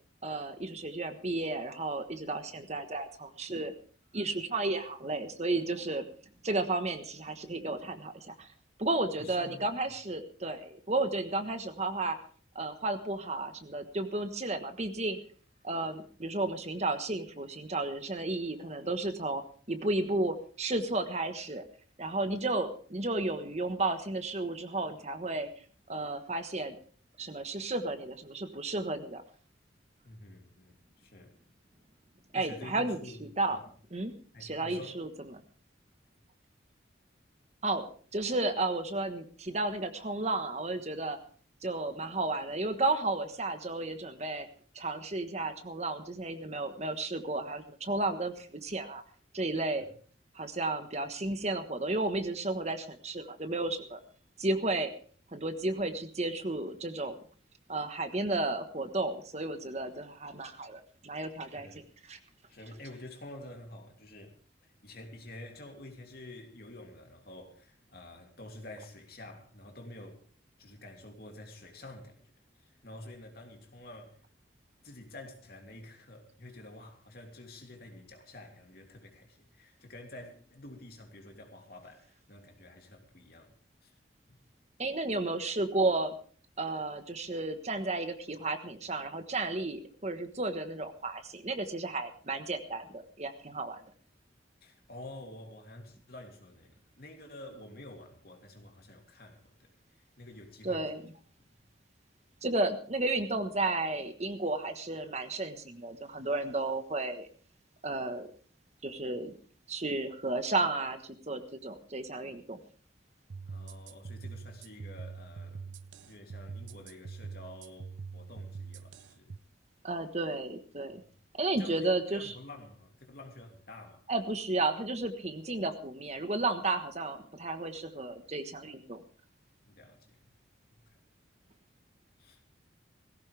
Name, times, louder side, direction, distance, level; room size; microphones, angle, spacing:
voice 1, 0.2-3.7 4.1-6.1 6.4-8.5 8.8-12.2 12.5-15.2 15.6-21.6 22.0-25.5 25.9-26.8 27.2-29.2 32.3-33.0 33.4-33.6 33.9-34.1 34.4-35.4 37.6-41.2 41.6-44.5 44.7-49.0 49.3-49.8 50.3-54.0 54.4-54.9 55.3-57.1 57.7-61.8 62.1-62.2 84.8-86.1 86.6-93.8 100.6-101.1 102.4-107.3 107.8-108.3 108.8-109.3 109.7-112.6 119.8-121.0 121.4-122.3 124.1-129.0, right 2 dB, 35° right, 1.3 m, -33 dB
voice 2, 9.2-9.7 30.0-31.3 32.3-33.7 34.3-35.0 61.5-61.8 62.5-64.4 64.6-70.2 70.6-72.3 72.6-74.2 74.8-83.5 83.8-83.9 84.3-84.4 94.6-99.7 100.2-100.9 113.5-119.3 120.9-121.0 121.6-124.0 129.6-130.3 130.7-131.0 132.2-132.4, left 1 dB, 55° left, 2.9 m, -49 dB
sound 1, 113.3-119.4, right 5 dB, 80° right, 0.6 m, -44 dB
18.5 x 16.0 x 3.4 m
head